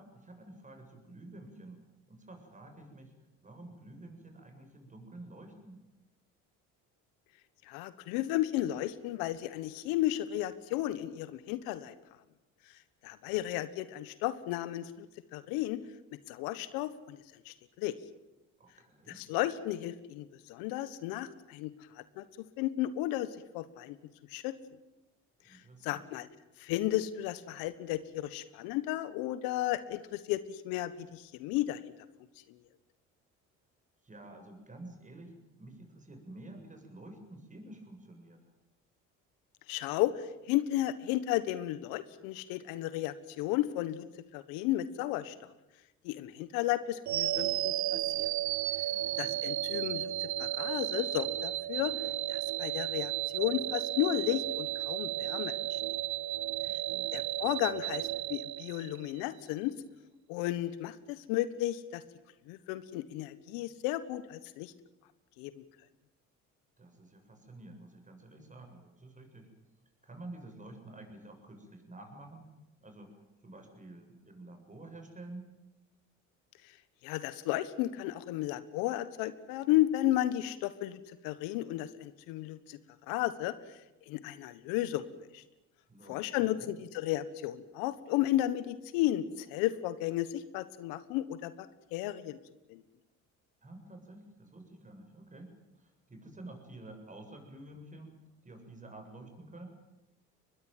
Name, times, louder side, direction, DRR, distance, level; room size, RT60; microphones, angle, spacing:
voice 1, 0.0-1.8 2.1-3.1 3.4-5.8 18.6-19.2 25.4-26.0 34.0-38.4 48.9-49.4 56.6-57.2 66.8-69.5 70.0-72.5 72.8-75.5 85.9-86.7 93.6-98.1 98.4-99.7, right 2 dB, 20° right, 5 dB, 7.6 m, -50 dB
voice 2, 7.7-11.9 13.0-15.1 15.3-15.8 16.3-17.2 17.4-17.9 19.1-23.3 23.5-24.0 24.3-24.5 25.5-25.6 25.8-26.3 26.6-31.8 32.5-32.6 39.7-44.1 44.3-45.5 46.0-48.3 49.2-51.9 52.3-55.8 57.1-59.7 60.3-62.0 62.5-64.7 65.4-65.6 77.0-82.8 83.1-83.5 84.1-85.0 85.3-85.4 86.1-92.4 92.7-92.8, left 14 dB, 85° left, 14 dB, 1.4 m, -33 dB
sound 1, 47.1-59.2, right 13 dB, 60° right, 0.8 m, -33 dB
23.0 x 20.0 x 9.3 m, 0.97 s
supercardioid pair, 80°, 34 cm